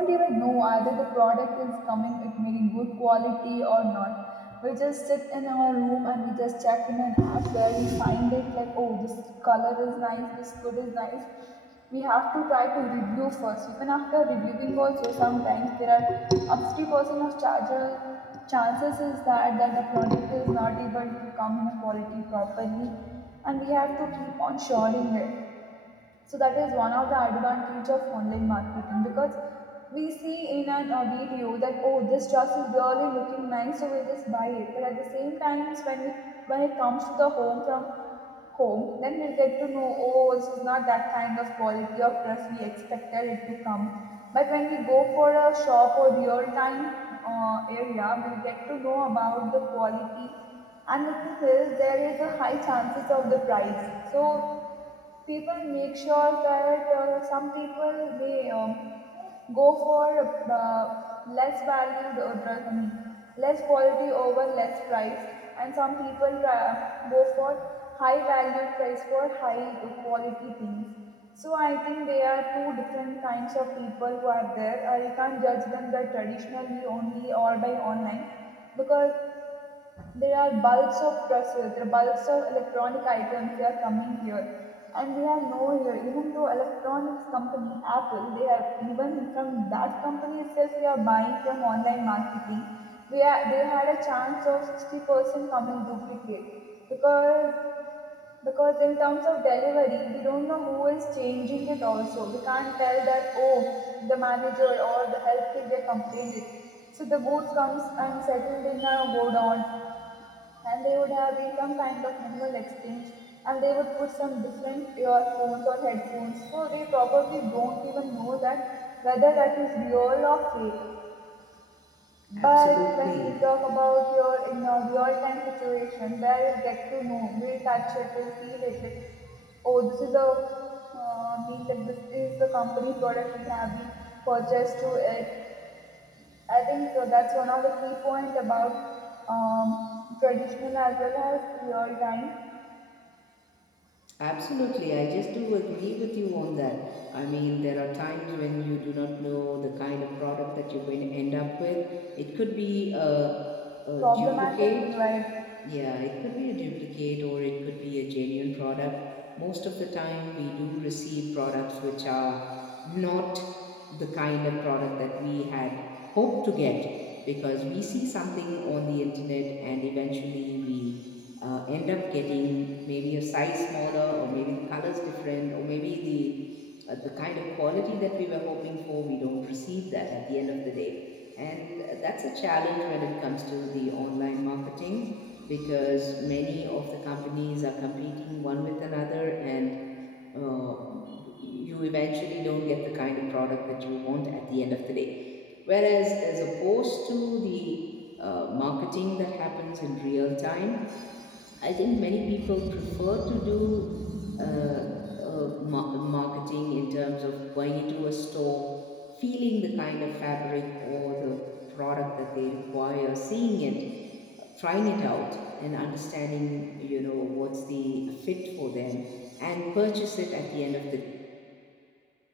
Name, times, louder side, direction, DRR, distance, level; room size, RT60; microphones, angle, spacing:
voice 1, 0.0-4.1 4.6-9.1 9.4-11.2 11.9-18.0 18.5-22.9 23.4-25.3 26.3-29.3 29.9-36.1 36.5-38.1 38.6-43.9 44.3-50.3 50.9-54.5 55.3-58.8 59.1-60.9 61.3-62.9 63.4-65.2 65.5-66.8 67.0-67.6 68.0-70.8 71.4-78.2 78.7-79.2 80.0-84.5 84.9-92.7 93.1-94.6 94.9-96.4 96.9-97.5 98.4-103.7 104.0-106.4 107.0-109.6 110.6-113.1 113.4-118.6 119.0-120.7 122.3-129.1 129.6-130.4 130.9-133.9 134.3-135.3 136.5-138.7 139.3-139.8 140.2-142.3 154.0-155.2 201.3-201.6 202.6-205.4, right 1 dB, 20° right, 4 dB, 1.3 m, -26 dB
voice 2, 122.4-123.3 144.2-151.9 152.2-153.4 153.9-154.9 155.6-159.0 159.4-162.4 162.8-163.5 163.9-165.8 166.1-166.9 167.3-171.0 171.4-176.3 176.9-181.0 181.4-185.1 185.5-189.8 190.3-195.1 195.7-197.8 198.2-200.8 201.6-203.9 204.4-204.9 205.2-208.7 209.2-211.5 211.7-213.8 214.4-215.3 215.6-219.1 219.4-221.0, left 3 dB, 80° left, 2 dB, 1.8 m, -30 dB
17.5 x 8.3 x 9.3 m, 2.6 s
wide cardioid pair, 85°, 19 cm